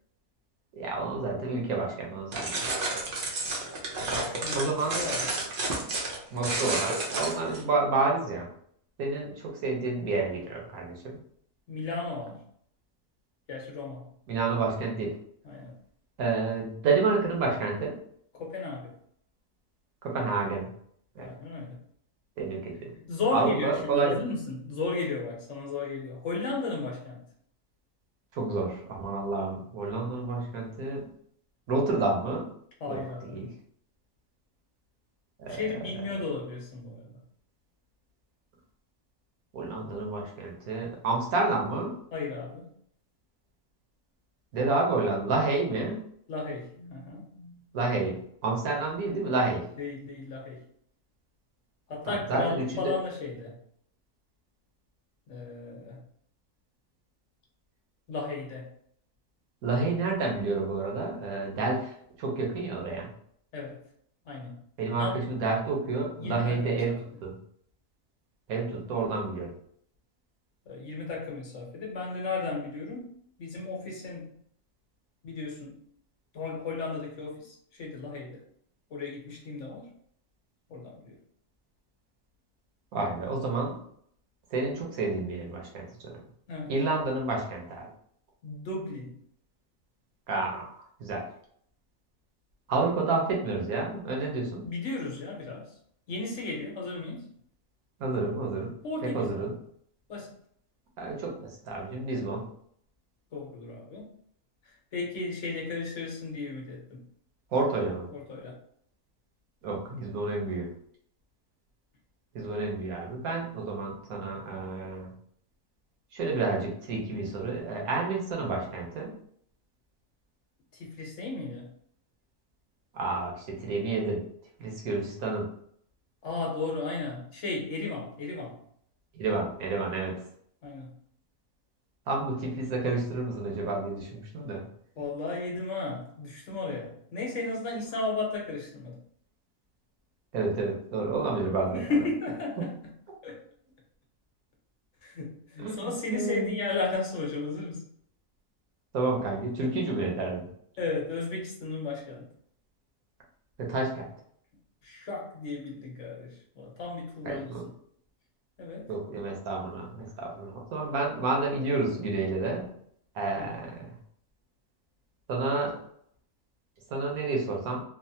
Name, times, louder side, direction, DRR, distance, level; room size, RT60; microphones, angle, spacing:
voice 1, 0.7-2.7 4.5-4.9 6.3-8.5 9.0-11.2 14.3-15.1 16.2-17.9 20.0-20.7 21.2-21.3 22.4-22.9 23.3-24.2 28.3-31.1 31.7-32.4 32.9-33.0 33.3-33.5 35.4-35.6 39.5-41.9 44.5-46.0 47.7-49.6 52.1-52.9 59.6-63.1 64.8-66.9 67.2-67.3 68.5-69.5 82.9-83.8 84.5-86.2 86.7-87.9 90.3-90.7 91.0-91.2 92.7-94.6 98.0-98.7 99.0-99.5 101.0-102.4 107.5-108.1 109.6-110.7 112.3-115.1 116.1-119.1 122.9-124.2 124.6-125.5 129.1-130.2 132.1-134.6 140.3-141.8 142.6-142.7 145.6-146.6 148.9-150.5 153.6-154.1 157.2-157.6 158.9-162.6 163.1-164.0 165.3-165.7 166.9-167.8, right 3 dB, 85° right, -1 dB, 1.2 m, -29 dB
sound 1, 2.3-7.6, right 2 dB, 50° right, 0.7 m, -31 dB
voice 2, 4.0-5.3 11.7-12.4 13.5-14.0 15.4-15.7 18.3-18.9 21.2-21.8 22.9-27.2 32.8-33.5 35.5-37.0 42.1-42.7 46.3-47.6 49.8-50.6 51.9-53.6 55.3-56.0 58.1-58.7 63.5-63.8 64.3-64.6 65.0-65.2 66.2-67.0 70.7-73.1 73.4-74.3 75.2-75.8 76.3-78.4 78.9-79.9 80.7-81.1 86.5-86.7 88.4-89.1 94.6-95.7 96.1-97.3 98.8-99.5 100.1-100.3 103.3-104.1 104.9-107.0 108.1-108.5 120.8-121.7 126.2-128.6 130.6-130.9 135.0-139.0 141.6-142.7 143.2-143.4 145.0-147.8 150.8-152.3 154.8-157.6 158.6-158.9 163.4-163.5, left 3 dB, 60° left, -1 dB, 1.1 m, -34 dB
3.2 x 2.0 x 2.7 m, 0.65 s
omnidirectional pair, 1.5 m